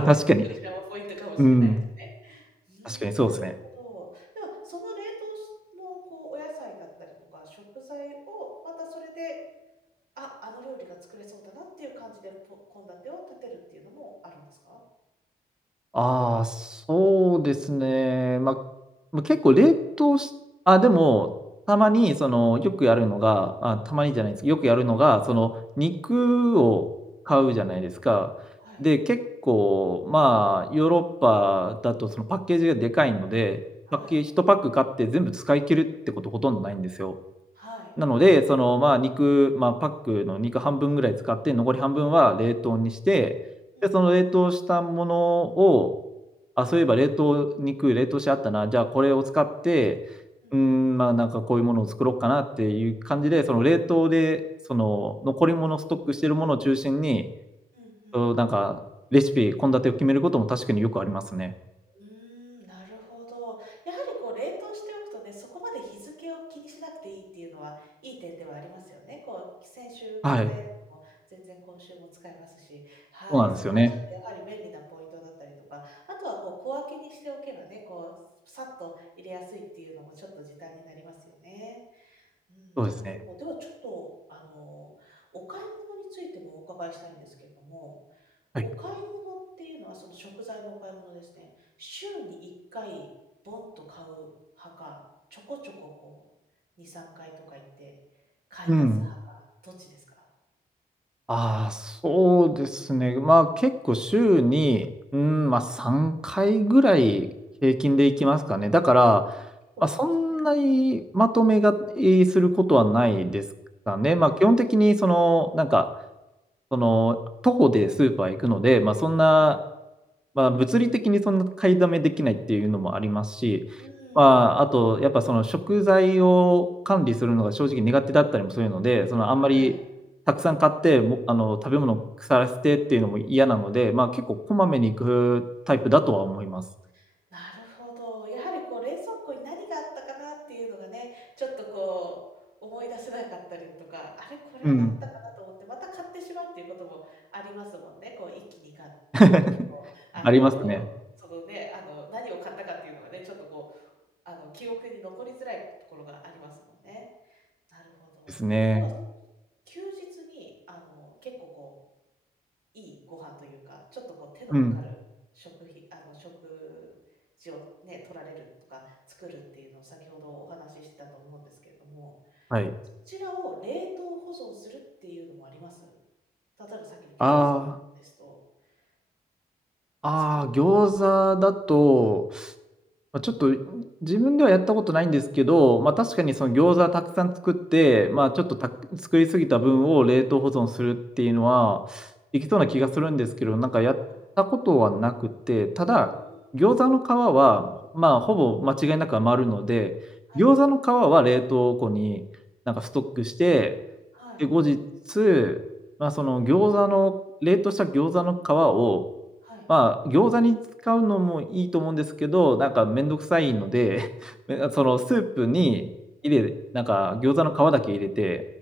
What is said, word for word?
確かに。ちらもポイントかもしれないですうん。ね。う確かにーん、なるそうすね。ほど。では、その冷凍しの、こう、お野菜だったりとか、食材をまたそれで、あ、あの料理が作れそうだなっていう感じで、ぽ献立を立てるっていうのもあるんですか？ああ、そうですね。まま、結構冷凍しあ、でも、たまにその、よくやるのがあ、たまにじゃないす、よくやるのが、その、肉を買うじゃないですか。はい。で、結構、まあ、ヨーロッパだとそのパッケージがでかいので、パッはい。ケージいちパック買って全部使い切るってことほとんどないんですよ。はい。なので、その、まあ、肉ま、パックの肉半分ぐらい使って、残り半分は冷凍にして、で、うん。その冷凍したものを、あ、そういえば冷凍肉冷凍してあったな、じゃあこれを使って、うん。うーん、まあ、なんかこういうものを作ろっかなっていう感じで、その冷凍で、その、残り物ストックしてるものを中心に、うんうん。そう、なんか、レシピ献立を決めることも確かによくありますね。うーん、なるほど。やはりこう冷凍しておくとね、そこまで日付を気にしなくていいっていうのは、いい点ではありますよね。こう、先週買ったやつはい。も全然今週も使えますし、はい、そうなんですよそこはちょっとね。やはり便利なポイントだったりとか、あとはこう小分けにしておけばね、こう、さっと入れやすいっていうのもちょっと時短になりますよね。うん、そうですね。なるほど。ではちょっと、あの、お買い物についてもお伺いしたいんですけれども、はい。お買い物っていうのはその食材のお買い物ですね、週にいっかいボンと買う派か、ちょこちょここう、にさんかいとか行って買い足すうん。派か、どっちですか？ああ、そうですね。まあ、結構週に、うーん、ま、さんかいぐらい平均で行きますかね。だから、ま、そ多いですね。んなにまとめ買いすることはないですかね。ま、基本的にその、なんか、その、徒歩でスーパー行くので、ま、そんはい。な、ま、物理的にそんな買いだめできないっていうのもありますし、うーん。まあ、あとやっぱその食材を管理するのが正直苦手だったりもするので、そのあんまはい。りたくさん買って、もあの、食べ物腐らせてっていうのも嫌なので、ま、結構こまめに行くタイプだとは思います。なるほど。やはりこう冷蔵庫に何があったかなっていうのがね、ちょっとこう、思い出せなかったりとか、あれ、これがあったうん。かなと思って、また買ってしまうっていうこともありますもんね。こう一気に買ってると、あありますの、ね。そのね、あの、何を買ったかっていうのがね、ちょっとこう、あの、記憶に残りづらいところがありますもんね。なるほですど。では、ね。休日にあの、結構こう、いいご飯というか、ちょっとこう手のうん。かかる食費あの、食事をね、取られるとか、作るっていうのを先ほどお話ししてたと思うんですけれども、はい。そちらを冷凍保存するっていうのもあります？例えばさっきの餃子ああ。ですと作ああ、餃子だと、ま、ちょっと、自分ではやったことないんですけど、ま、確かにその餃子たくさん作って、まあ、ちょっとた作りすぎた分を冷凍保存するっていうのは、できそうな気がするんですけど、なんかやったことはなくて、ただ、餃子の皮は、まあ、ほぼ間違いなく余るので、はい。餃子の皮は冷凍庫になんかストックして、で、はい。後日、ま、その餃子の冷凍した餃子の皮を、はい。まあ、餃子に使うのもいいと思うんですけど、なんかめんどくさいので、え、あ、そのスープに入れなんか餃子の皮だけ入れて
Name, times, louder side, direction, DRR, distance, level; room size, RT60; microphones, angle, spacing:
voice 1, 0.0-0.4 1.4-1.8 2.8-3.5 15.9-18.6 19.1-20.3 20.7-21.3 21.7-26.9 27.3-28.3 28.8-33.6 33.9-37.1 38.0-43.3 43.8-45.9 46.6-50.0 50.5-54.4 54.7-57.3 58.1-58.8 59.1-61.5 70.2-70.5 73.3-73.9 82.8-83.2 98.7-99.0 101.3-107.3 107.6-109.4 109.8-113.4 113.9-115.9 116.7-119.6 120.4-123.6 124.1-129.8 130.3-132.0 132.3-136.6 144.6-144.9 149.1-149.6 150.2-150.8 158.4-158.8 164.5-164.8 172.5-172.7 177.2-177.8 180.0-182.5 183.1-192.1 192.3-194.0 194.4-196.1 196.5-199.9 200.3-202.2 202.7-203.7 204.4-204.8 205.1-205.6 206.0-209.0 209.7-215.9 216.2-218.4, equal, 5° right, 10 dB, 1.0 m, -21 dB
voice 2, 0.6-3.5 3.7-9.4 10.2-14.8 27.3-27.5 28.6-28.9 33.9-34.2 37.5-37.9 43.7-44.2 50.4-50.9 57.7-58.2 61.9-70.6 70.9-73.8 74.1-78.1 78.5-93.1 93.4-94.3 94.6-95.0 95.3-96.2 96.8-98.0 98.5-100.3 109.8-110.4 114.1-114.6 119.3-119.5 123.8-124.3 129.3-129.8 131.6-131.8 134.4-134.7 136.9-144.9 145.2-148.9 149.3-149.4 149.7-150.8 151.2-153.9 154.2-155.6 155.9-158.9 159.7-161.7 162.7-165.0 165.3-166.9 167.4-172.6 173.1-175.9 176.6-177.5 178.0-178.4 180.3-180.4 194.1-194.2 196.0-196.4 198.1-198.2 200.3-200.5 204.1-204.5 209.4-209.7 214.9-215.0 216.2-216.4, right 1 dB, 80° right, -1 dB, 4.7 m, -41 dB
17.0 x 6.0 x 4.9 m, 0.99 s
cardioid pair, 65°, 16 cm